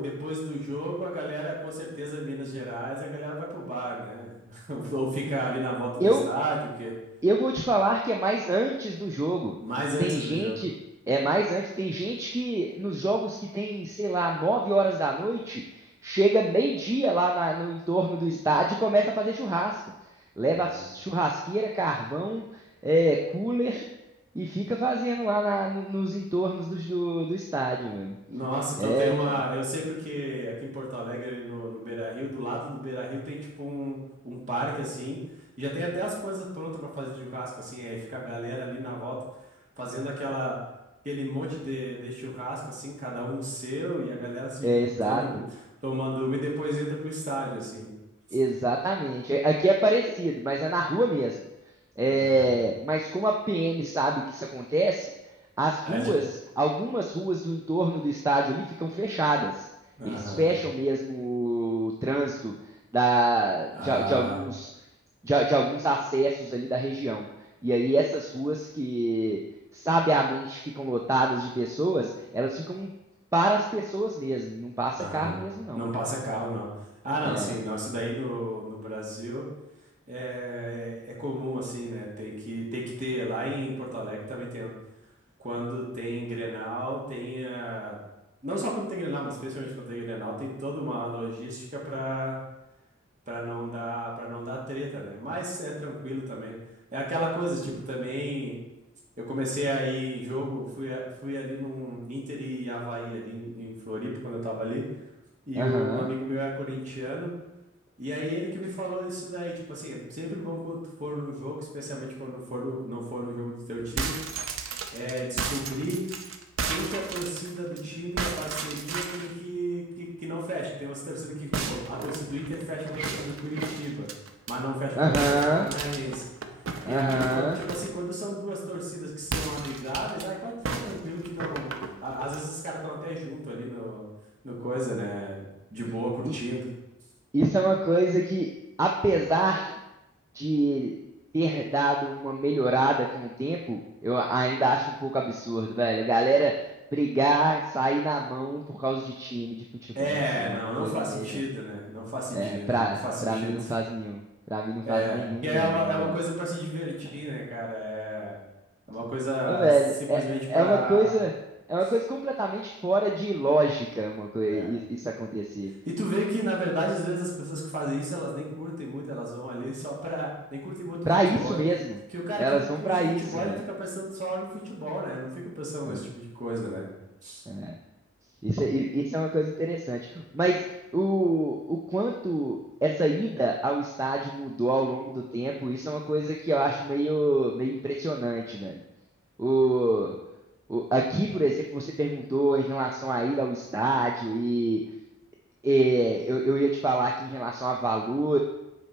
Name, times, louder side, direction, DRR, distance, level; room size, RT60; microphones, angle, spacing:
voice 1, 0.0-6.9 9.6-10.6 20.5-20.8 28.3-34.0 34.2-35.2 35.6-39.2 39.8-40.6 41.0-45.4 45.8-47.9 52.1-52.5 55.8-56.2 60.0-60.5 63.7-64.4 75.0-75.4 75.7-76.7 77.0-79.5 80.1-84.7 85.4-88.0 88.4-92.4 93.3-96.5 96.9-98.6 99.2-104.8 105.5-107.3 108.0-114.1 114.9-116.0 116.7-124.1 124.5-126.2 126.8-131.7 132.0-134.0 134.4-136.7 149.9-153.7 154.8-158.4 158.9-159.7 160.1-161.1 164.5-164.7 165.9-171.6 172.1-172.5 172.8-176.9 177.2-177.4, equal, 35° right, -3 dB, 1.6 m, -33 dB
voice 2, 7.2-9.6 10.0-10.7 11.1-19.8 20.4-23.8 24.3-28.2 28.8-29.3 44.6-45.2 48.3-51.4 52.0-55.1 55.6-56.2 56.6-59.6 60.0-62.5 62.9-64.7 65.2-67.3 67.6-69.4 69.7-72.9 73.3-75.8 77.2-77.5 105.6-106.1 125.0-125.7 126.9-127.6 136.3-136.4 137.3-138.5 138.8-139.7 140.3-141.0 141.3-146.5 146.9-149.6 150.0-150.1 150.4-151.4 152.3-154.2 154.5-156.1 159.5-160.2 160.5-161.3 161.7-165.7 171.1-172.0 172.4-173.6 175.9-176.0 177.5-177.7 178.4-188.8 189.4-190.1 190.7-194.8 195.6-198.4, right 2 dB, 15° right, 0 dB, 0.3 m, -26 dB
sound 1, 113.8-117.8 118.2-119.3 121.5-124.6 125.1-128.0 129.2-130.3 130.6-132.5, right 4 dB, 80° right, 0.6 m, -34 dB
6.6 x 4.3 x 4.4 m, 0.95 s
head